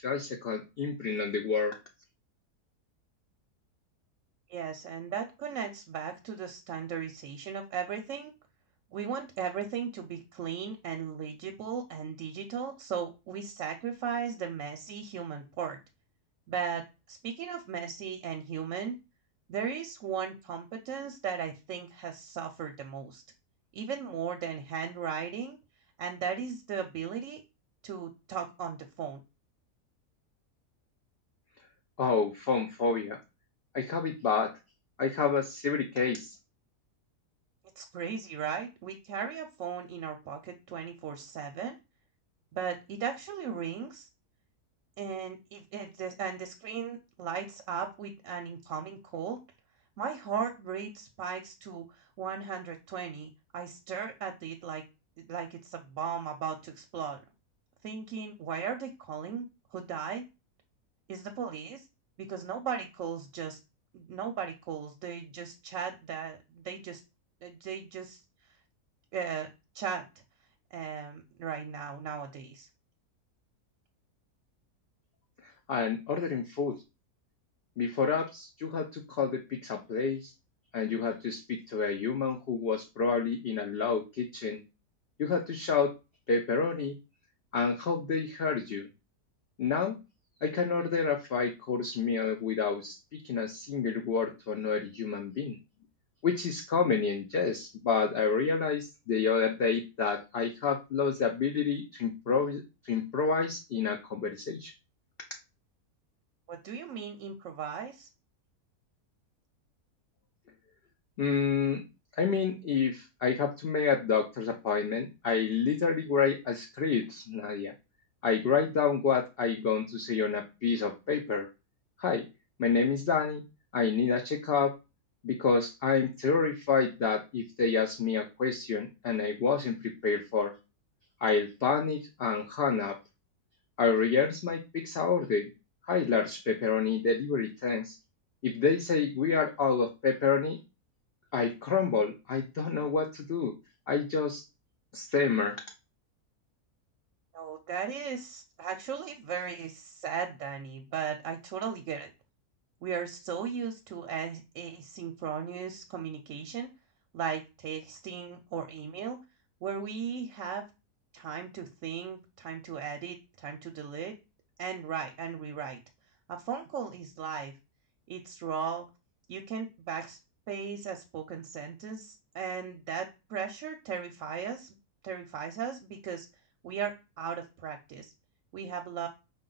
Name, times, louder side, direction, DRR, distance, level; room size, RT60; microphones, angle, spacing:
voice 1, 0.0-1.8 32.0-33.2 33.7-34.5 35.0-36.3 75.7-76.8 77.8-80.3 80.7-84.6 85.2-85.9 86.3-86.9 87.5-88.9 89.6-90.0 90.4-95.6 96.2-104.7 111.2-111.8 112.2-117.7 118.2-121.5 122.0-122.2 122.6-123.4 123.7-124.7 125.2-130.5 131.2-133.0 133.8-135.5 135.9-138.0 138.4-140.6 141.3-143.5 143.9-144.4 144.9-145.6, left 5 dB, 70° left, 4 dB, 0.5 m, -29 dB
voice 2, 4.5-8.3 8.9-15.8 16.5-19.0 19.5-23.2 23.7-25.6 26.0-27.4 27.8-29.2 37.8-41.8 42.5-44.1 45.0-49.4 50.0-54.8 55.2-57.2 57.8-60.2 61.1-61.9 62.2-63.6 63.9-67.0 67.4-68.2 69.1-69.5 69.7-70.1 70.7-72.7 106.5-108.1 147.3-152.1 152.8-156.7 157.1-159.2 159.6-160.7 161.1-164.1 164.6-165.8 166.3-167.5 168.1-168.9 169.3-170.2 170.5-174.7 175.0-176.3 176.6-178.1 178.5-179.1, right 7 dB, 65° right, 6 dB, 0.8 m, -37 dB
5.4 x 2.2 x 3.8 m, 0.27 s
omnidirectional pair, 1.6 m